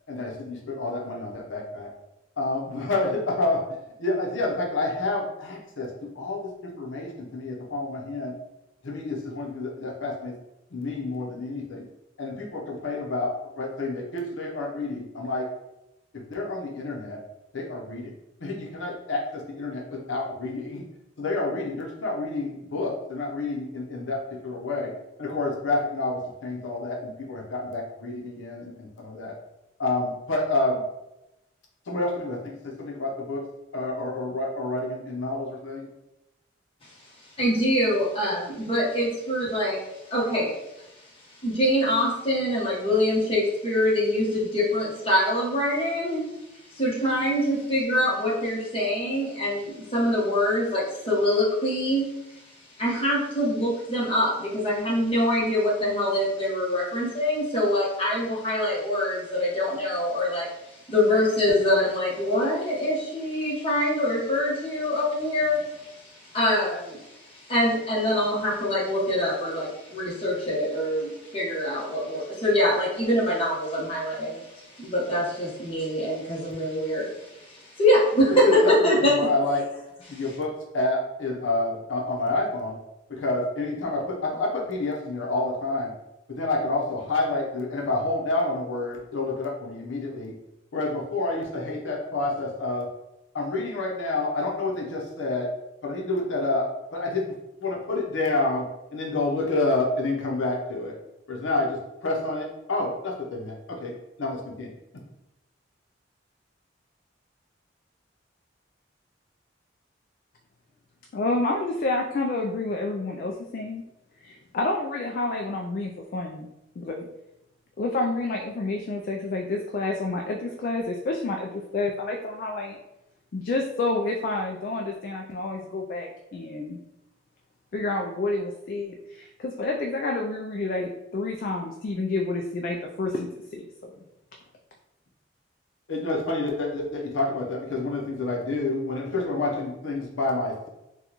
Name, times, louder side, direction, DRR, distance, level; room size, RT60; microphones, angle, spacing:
voice 1, 0.1-1.9 2.4-3.7 4.0-5.9 6.2-8.3 8.8-10.4 10.7-11.8 12.2-15.5 16.1-17.2 17.5-18.1 18.4-20.9 21.2-24.9 25.2-29.3 29.8-30.8 31.9-33.4 33.7-35.9 78.3-79.6 80.1-82.8 83.1-85.9 86.3-90.4 90.7-92.9 93.3-95.5 95.8-97.3 97.6-98.6 98.9-100.9 101.3-104.7 135.9-140.7, left 2 dB, 90° left, 0 dB, 0.7 m, -28 dB
voice 2, 37.4-39.8 40.1-40.5 41.4-46.2 46.8-52.1 52.8-60.5 60.9-65.9 66.3-67.0 67.5-74.5 74.8-77.1 77.8-79.1, left 1 dB, 30° left, -6 dB, 1.1 m, -24 dB
voice 3, 111.1-113.8 114.2-116.5 116.8-117.1 117.8-122.8 123.3-126.8 127.7-133.9, left 2 dB, 50° left, 2 dB, 0.3 m, -29 dB
3.9 x 2.3 x 2.9 m, 0.92 s
head